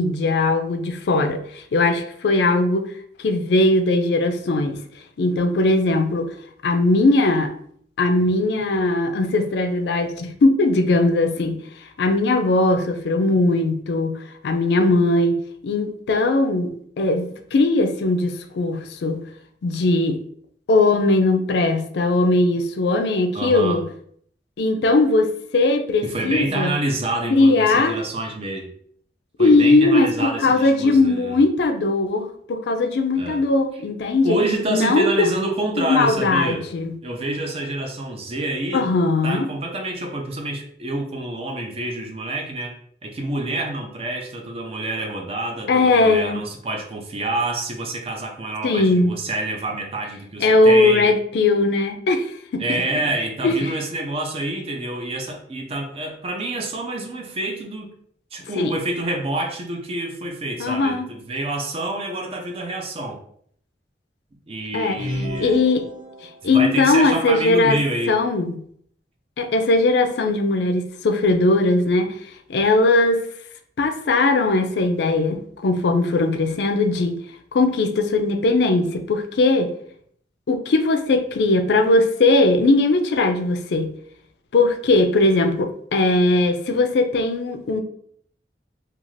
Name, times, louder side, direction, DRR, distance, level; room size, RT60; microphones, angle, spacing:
voice 1, 0.0-2.9 3.2-4.8 5.2-6.3 6.6-7.5 8.0-11.6 12.0-14.1 14.4-19.2 19.6-20.2 20.7-23.8 24.6-26.8 27.3-28.0 29.4-34.4 34.7-35.3 35.8-36.9 38.7-39.5 45.7-46.4 48.6-49.2 50.4-52.6 53.4-53.7 58.6-58.7 60.6-61.1 64.7-65.0 65.4-65.9 66.4-67.8 68.1-68.6 69.4-72.2 72.5-73.2 73.8-77.2 77.5-79.7 80.5-83.9 84.5-87.8, left 2 dB, 65° left, 7 dB, 0.4 m, -19 dB
voice 2, 23.3-23.8 26.0-28.7 29.4-31.4 33.2-33.4 34.2-36.7 37.0-38.9 39.2-42.7 43.0-51.1 52.6-57.9 58.3-63.2 64.5-65.6 66.4-68.2, right 2 dB, 35° right, 2 dB, 0.5 m, -27 dB
sound 1, 64.9-66.5, equal, 60° right, 1.1 m, -31 dB
2.5 x 2.4 x 3.1 m, 0.63 s
head